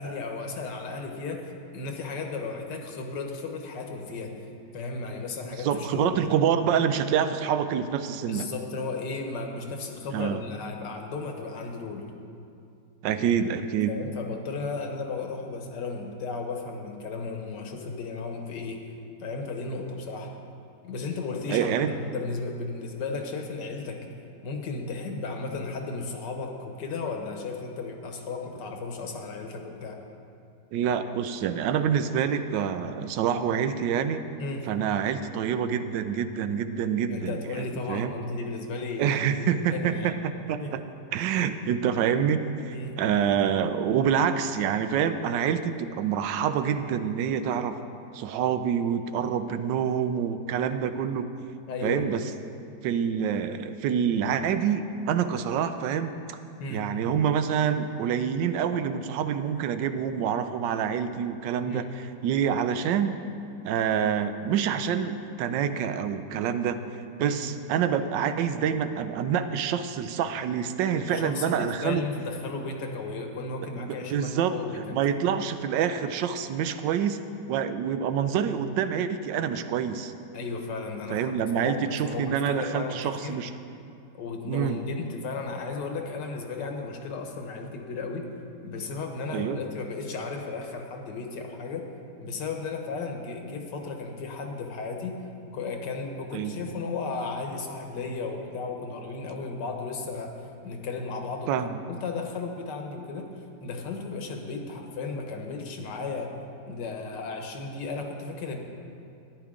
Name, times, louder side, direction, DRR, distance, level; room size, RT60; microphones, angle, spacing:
voice 1, 0.0-4.5 4.7-6.1 8.2-12.0 13.9-18.8 19.2-20.3 20.8-24.1 24.4-30.0 34.4-34.7 37.1-40.2 40.6-40.8 42.6-43.0 51.7-52.1 56.6-56.8 61.6-61.9 67.2-67.4 70.9-74.9 80.3-83.4 84.1-88.3 88.6-91.9 92.2-95.2 95.5-100.3 100.6-103.3 103.6-106.4 106.7-108.6, left 4 dB, 75° left, 3 dB, 1.7 m, -34 dB
voice 2, 5.6-8.5 10.1-10.4 13.0-13.9 21.5-21.9 30.7-34.2 34.6-37.4 37.9-38.1 39.0-40.8 41.1-47.8 48.1-51.3 51.8-52.2 52.8-56.4 56.7-63.2 63.6-66.8 67.2-72.0 73.7-74.6 74.9-77.2 77.5-80.1 81.1-83.5 84.4-84.8 89.3-89.6 96.3-96.6 101.5-101.8, right 8 dB, 85° right, 10 dB, 1.3 m, -27 dB
13.0 x 10.0 x 3.7 m, 2.5 s
omnidirectional pair, 1.9 m